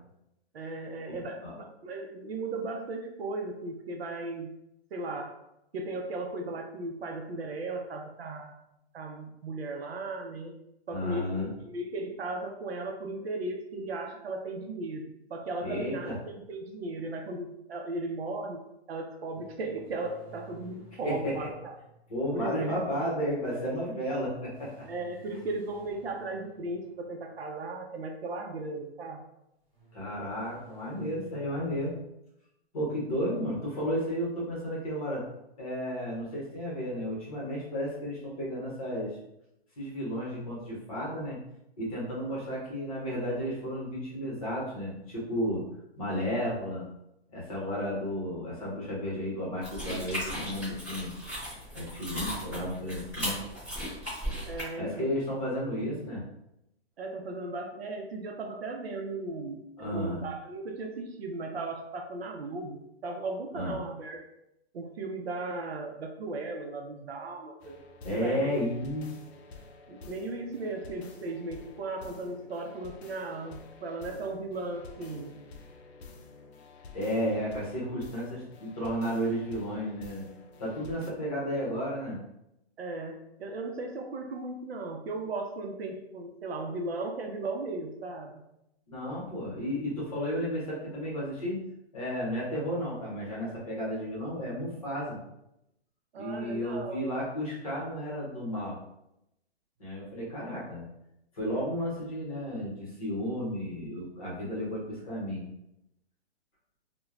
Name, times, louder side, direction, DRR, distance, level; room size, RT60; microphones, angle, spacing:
voice 1, 0.5-4.6 4.9-5.3 5.7-8.6 8.9-10.5 10.9-18.6 18.9-21.7 22.3-22.8 24.9-29.2 54.4-55.0 57.0-59.6 59.9-64.3 64.7-67.7 68.1-68.5 69.9-75.4 82.8-88.4 96.1-97.1, right 2 dB, 65° right, 3 dB, 0.5 m, -36 dB
voice 2, 1.1-1.5 10.9-11.5 15.6-16.2 21.0-21.5 22.1-24.7 29.9-31.9 32.7-35.2 35.6-39.2 39.8-41.4 41.8-45.6 46.0-46.8 47.3-51.1 51.7-53.4 54.8-56.2 59.8-60.2 63.5-63.7 68.0-69.1 76.9-80.2 80.6-82.2 88.9-91.6 91.9-95.2 96.2-98.8 99.8-100.8 101.3-105.4, equal, 35° left, -5 dB, 0.9 m, -33 dB
sound 1, 19.3-22.8 24.5-27.6 29.7-31.9, right 4 dB, 25° right, 1.3 m, -55 dB
sound 2, 49.6-54.6, equal, 5° left, 0.6 m, -36 dB
sound 3, 67.6-81.1, left 3 dB, 70° left, 0.5 m, -50 dB
3.0 x 2.2 x 2.3 m, 0.84 s
hypercardioid pair, 175°, 33 cm